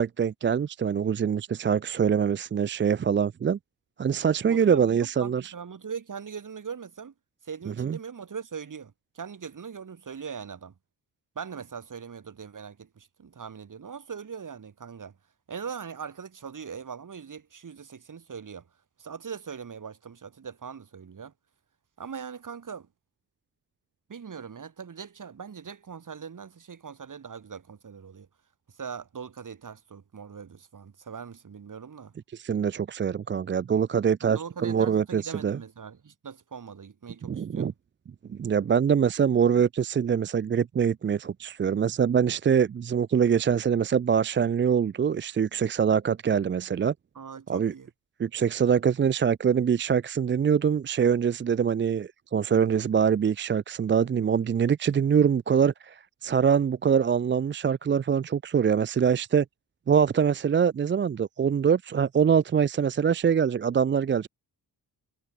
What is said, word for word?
Bak denk gelmiştim hani Uzi'nin işte şarkı söylememesine şeye falan filan. Hani saçma geliyor Motive bana çok farklı işte. insanlar. Ben Motive'yi kendi gözümle görmesem Hı sevdiğim için hı. demiyorum. Motive söylüyor. Kendi gözümle gördüm, söylüyor yani adam. Ben de mesela söylemiyordur diye merak etmiştim. Tahmin ediyordum ama söylüyor yani kanka. En azından hani arkada çalıyor eyvallah ama yüzde yetmişi yüzde sekseni söylüyor. Mesela Ati de söylemeye başlamış. Ati de falan da söylüyor. Ama yani kanka bilmiyorum ya. Tabii rap ça- bence rap konserlerindense şey konserleri daha güzel konserler oluyor. Mesela Dolu Kadehi Ters Tut, Mor ve Ötesi falan. Sever misin bilmiyorum da. İkisini de çok severim kanka. Ya Dolu Kadehi Ben Ters Dolu Tutun, Kadehi Mor Ters ve Tut'a Ötesi gidemedim de. mesela. Hiç nasip olmadı. Gitmeyi çok istiyorum. Ya ben de mesela Mor ve Ötesi'yle mesela Grip'le gitmeyi çok istiyorum. Mesela ben işte bizim okula geçen sene mesela bahar şenliği oldu. İşte Yüksek Sadakat geldi mesela. Aa çok Abi iyi. Yüksek Sadakat'in hani şarkılarının bir iki şarkısını dinliyordum. Şey öncesi dedim hani konser öncesi bari bir iki şarkısını daha dinleyeyim. Ama dinledikçe dinliyorum bu kadar saran, bu kadar anlamlı şarkılar falan çok zor ya. Mesela işte bu hafta mesela ne zamandı? on dört, ha, on altı Mayıs'ta mesela şey gelecek. Adamlar gelecek.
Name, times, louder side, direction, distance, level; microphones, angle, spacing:
voice 1, 0.0-3.6 4.0-5.5 7.8-8.0 32.3-35.6 37.2-37.7 38.3-46.9 47.5-47.7 48.2-59.5 59.9-64.3, right 7 dB, 30° right, 0.4 m, -24 dB
voice 2, 4.4-7.1 7.4-10.7 11.3-15.1 15.5-18.7 19.0-21.3 22.0-22.9 24.1-28.3 28.7-32.1 34.2-37.7 47.1-47.9, right 6 dB, 50° right, 3.4 m, -40 dB
wide cardioid pair, 115°, 41 cm